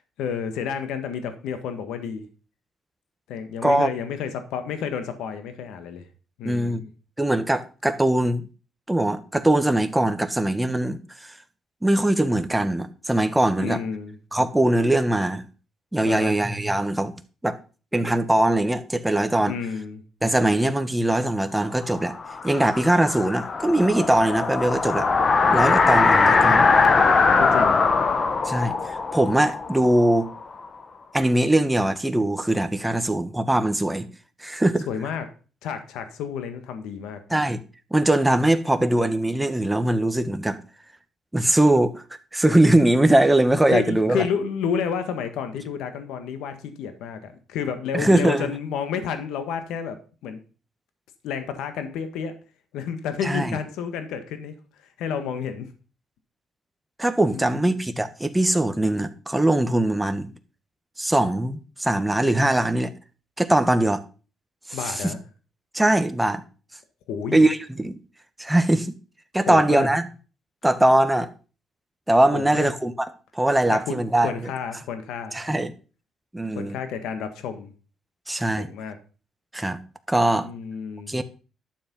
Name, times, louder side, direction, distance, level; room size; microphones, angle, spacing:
voice 1, 0.2-2.3 3.3-6.0 6.4-6.9 13.6-14.2 16.1-16.4 19.5-20.0 27.4-27.8 34.9-35.3 35.6-37.2 43.7-50.4 51.2-52.4 52.7-54.6 55.0-55.7 57.3-57.7 64.7-65.2 67.1-67.4 69.5-69.9 72.3-72.7 73.7-75.4 76.6-77.7 78.6-79.0 80.4-81.1, left 7 dB, 90° left, 1.6 m, -30 dB
voice 2, 6.4-6.8 7.2-8.4 8.9-11.3 11.8-13.8 14.3-15.4 15.9-17.1 17.4-17.6 17.9-19.5 20.2-22.1 22.4-25.1 25.5-26.7 28.4-30.3 31.1-34.1 34.4-34.9 37.3-37.6 37.9-40.6 41.3-42.0 42.3-44.2 47.9-48.5 53.2-53.6 57.0-60.3 61.0-62.9 63.4-64.0 64.7-65.1 65.7-66.4 67.3-67.9 68.4-68.9 69.3-70.0 70.6-71.3 72.1-74.5 75.3-75.7 76.3-76.8 78.3-78.7 79.5-79.8 80.1-80.5 81.1-81.2, right 1 dB, 10° right, 1.4 m, -21 dB
sound 1, 21.8-30.7, left 4 dB, 40° left, 1.3 m, -21 dB
12.0 x 7.2 x 5.4 m
cardioid pair, 90°, 0 cm